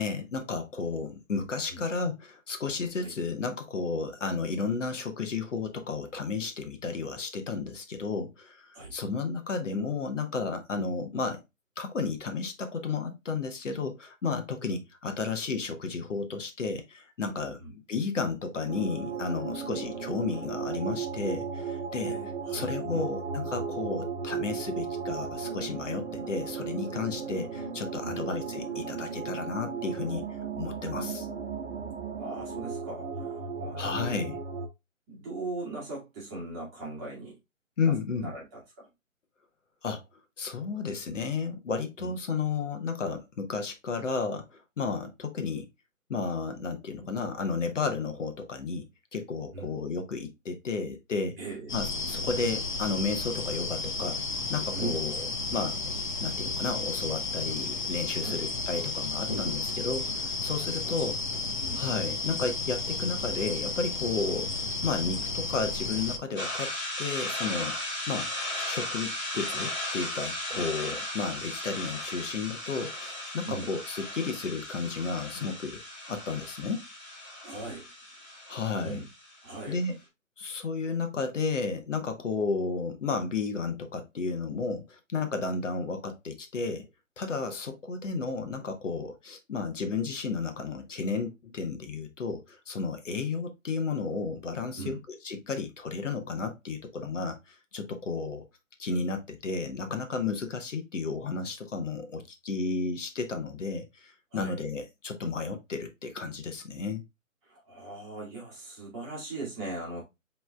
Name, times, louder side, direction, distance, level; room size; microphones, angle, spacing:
voice 1, 0.0-11.4 11.8-22.1 22.5-30.3 30.5-31.3 33.8-34.4 37.8-38.3 39.8-40.0 40.4-45.7 46.1-48.9 49.1-51.4 51.7-54.2 54.5-55.8 56.2-61.2 61.7-66.7 67.0-67.7 68.1-68.3 68.6-75.8 76.1-76.8 78.5-79.0 79.7-80.0 80.4-86.9 87.2-98.4 98.8-107.0, left 4 dB, 65° left, 1.0 m, -33 dB
sound 1, 18.7-34.7, right 6 dB, 55° right, 0.9 m, -35 dB
voice 2, 22.0-22.6 22.9-23.0 28.0-28.3 32.2-34.2 35.1-37.3 37.8-38.9 42.0-42.1 49.5-49.7 51.4-51.7 54.7-55.0 58.2-58.4 60.5-61.1 61.6-61.8 70.5-70.7 73.4-73.7 77.4-77.9 78.8-79.1 79.4-79.8 94.8-95.0 104.3-104.5 107.4-110.0, right 2 dB, 15° right, 1.5 m, -39 dB
sound 2, 51.7-66.2, left 3 dB, 40° left, 0.5 m, -33 dB
sound 3, 66.4-79.7, left 1 dB, 15° left, 1.9 m, -36 dB
7.0 x 3.3 x 2.2 m
hypercardioid pair, 160°, 40 cm